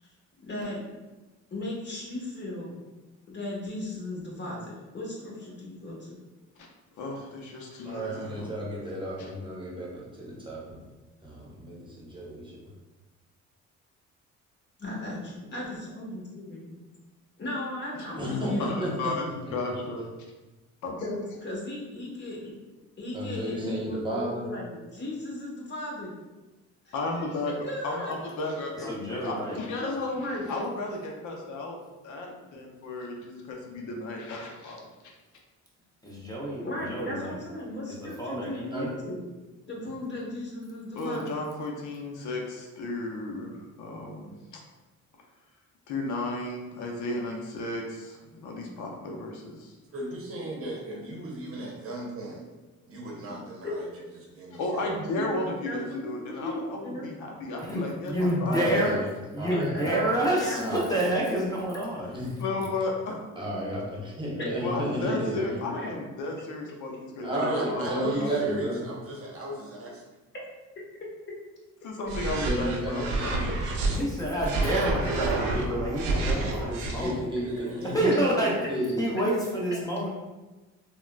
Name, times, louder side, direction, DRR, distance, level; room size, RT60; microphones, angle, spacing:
voice 1, 0.5-0.8 1.5-2.8 3.3-6.2 14.8-16.7 17.4-18.7 21.0-22.5 23.0-26.1 26.8-26.9 27.6-28.1 28.8-29.1 29.6-30.4 36.6-39.2 39.7-41.3 53.6-53.7 55.1-57.1 59.5-60.8 64.4-64.7 65.8-66.0 66.2-66.3, left 1 dB, 35° left, -4 dB, 1.0 m, -36 dB
voice 2, 7.0-8.5 9.2-9.3 18.4-20.1 20.8-20.9 26.9-27.5 27.8-31.8 32.0-34.9 41.0-44.6 45.9-49.7 54.5-59.0 62.4-63.2 64.6-68.5 71.8-73.6, left 2 dB, 75° left, 0 dB, 0.6 m, -34 dB
voice 3, 7.8-10.8 11.2-12.7 18.2-19.3 23.1-24.4 38.7-38.9 58.4-59.1 59.4-60.1 60.6-60.9 62.1-62.3 63.4-65.6 67.2-68.8 72.3-73.5 76.9-78.1 78.7-79.0, right 1 dB, 15° right, -5 dB, 0.9 m, -32 dB
voice 4, 28.9-29.6 36.0-37.4 37.9-38.9 57.6-58.9 59.3-62.1 73.9-77.2 77.8-78.5 79.0-80.1, right 1 dB, 10° left, -4 dB, 0.6 m, -28 dB
voice 5, 49.9-52.4 52.9-53.9 54.3-55.0 67.3-70.0 77.4-77.9, right 1 dB, 50° right, -2 dB, 0.8 m, -36 dB
sound 1, 72.0-74.0 74.4-77.1, right 2 dB, 90° right, 0.6 m, -29 dB
3.6 x 2.1 x 2.2 m, 1.2 s
cardioid pair, 90°, 30 cm